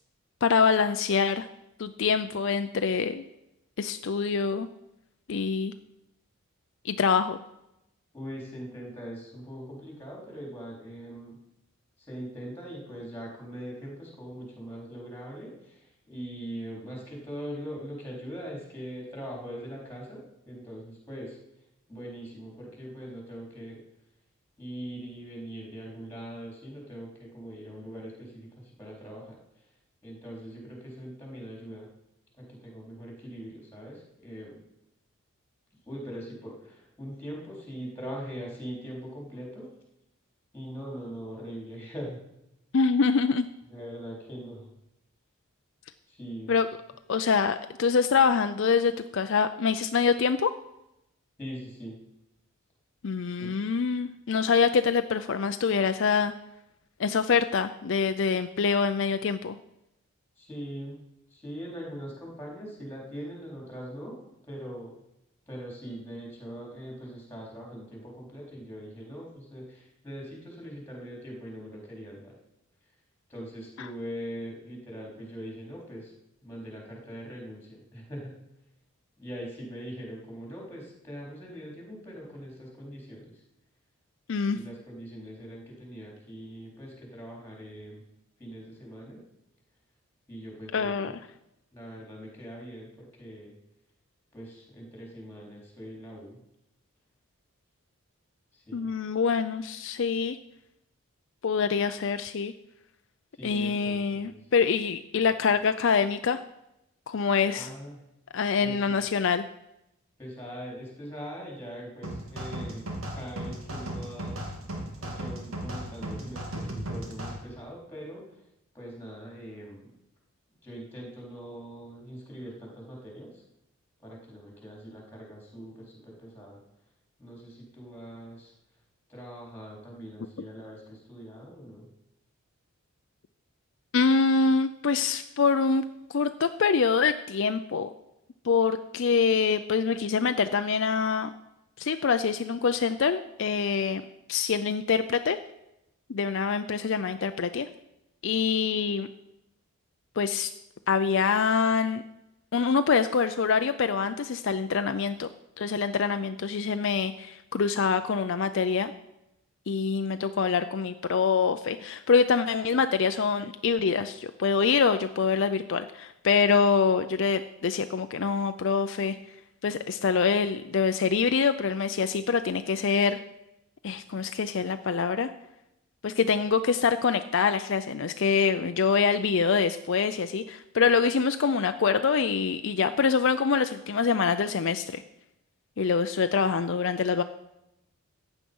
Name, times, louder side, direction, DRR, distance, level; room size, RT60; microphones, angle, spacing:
voice 1, 0.4-1.5 1.8-3.2 3.8-4.7 5.3-5.7 6.8-7.4 42.7-43.5 46.5-46.7 47.1-50.5 53.0-56.3 57.0-59.6 73.8-73.9 84.3-84.6 90.7-91.1 98.7-100.4 101.4-102.5 103.4-106.4 107.1-107.7 108.3-109.4 133.9-135.8 136.1-137.9 138.4-141.3 141.8-144.0 144.3-145.4 146.1-147.7 148.2-149.1 150.2-150.5 150.9-152.0 152.5-155.3 155.6-158.9 159.7-169.2 169.6-173.2 173.8-175.3 176.0-185.0 185.8-187.2, left 5 dB, 55° left, 9 dB, 0.4 m, -25 dB
voice 2, 8.1-11.4 12.1-21.4 21.9-23.8 24.6-29.4 30.0-31.9 32.4-34.6 35.9-39.7 40.5-42.2 43.7-44.7 46.1-46.5 51.4-52.0 53.3-53.5 60.4-61.0 61.3-64.9 65.5-72.3 73.3-76.1 76.4-78.3 79.2-83.3 84.5-88.0 88.4-89.2 90.3-91.2 91.7-93.5 94.3-96.4 98.5-98.9 103.3-104.3 107.5-108.0 108.6-109.0 110.2-114.4 115.0-118.2 118.7-119.9 120.6-123.4 124.0-126.6 127.2-128.5 129.1-131.9, equal, 10° left, -2 dB, 4.0 m, -41 dB
sound 1, 112.0-117.4, right 1 dB, 70° right, 2.4 m, -36 dB
15.0 x 9.0 x 5.4 m, 0.88 s
head